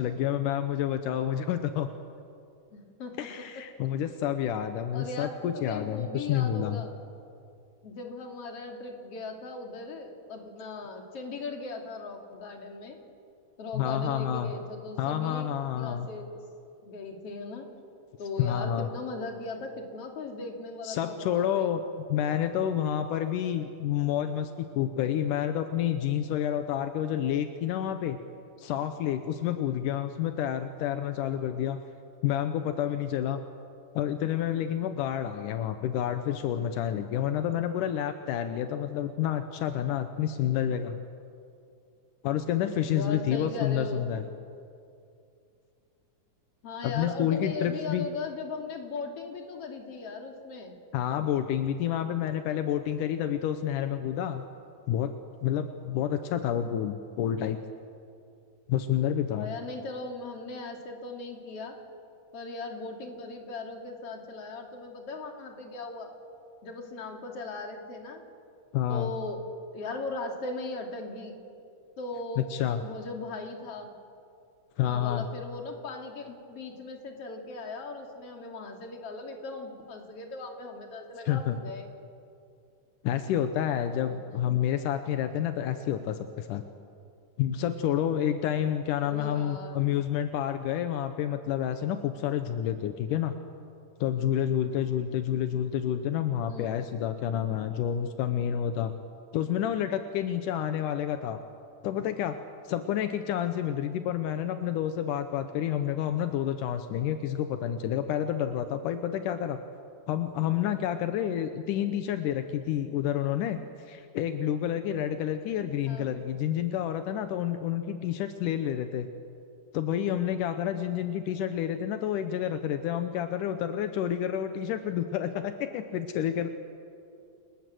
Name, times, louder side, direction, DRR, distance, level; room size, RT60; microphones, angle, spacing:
voice 1, 0.0-1.9 3.2-6.8 13.7-14.5 15.0-16.1 18.4-18.9 20.8-21.8 22.1-28.2 28.6-31.8 32.2-33.4 33.9-41.0 42.2-44.2 46.8-48.1 50.9-54.4 54.9-55.1 55.4-57.6 58.7-59.5 68.7-69.1 72.4-72.8 74.8-75.3 81.3-81.6 83.0-86.6 87.4-93.3 94.0-98.9 99.3-101.4 101.8-102.4 102.6-109.6 110.1-119.1 119.7-126.5, left 10 dB, 85° left, 8 dB, 2.5 m, -29 dB
voice 2, 2.7-3.3 4.9-6.9 7.8-13.0 13.6-16.4 16.8-17.7 18.2-21.7 42.8-44.2 46.6-50.8 59.3-61.8 62.3-66.1 66.6-68.2 68.9-69.4 69.7-71.4 72.0-72.5 72.8-73.9 74.8-81.9 84.1-84.2 89.0-90.0 96.5-96.7 115.9-116.2, left 3 dB, 50° left, 2 dB, 3.5 m, -38 dB
29.5 x 20.5 x 7.8 m, 2.5 s
omnidirectional pair, 3.6 m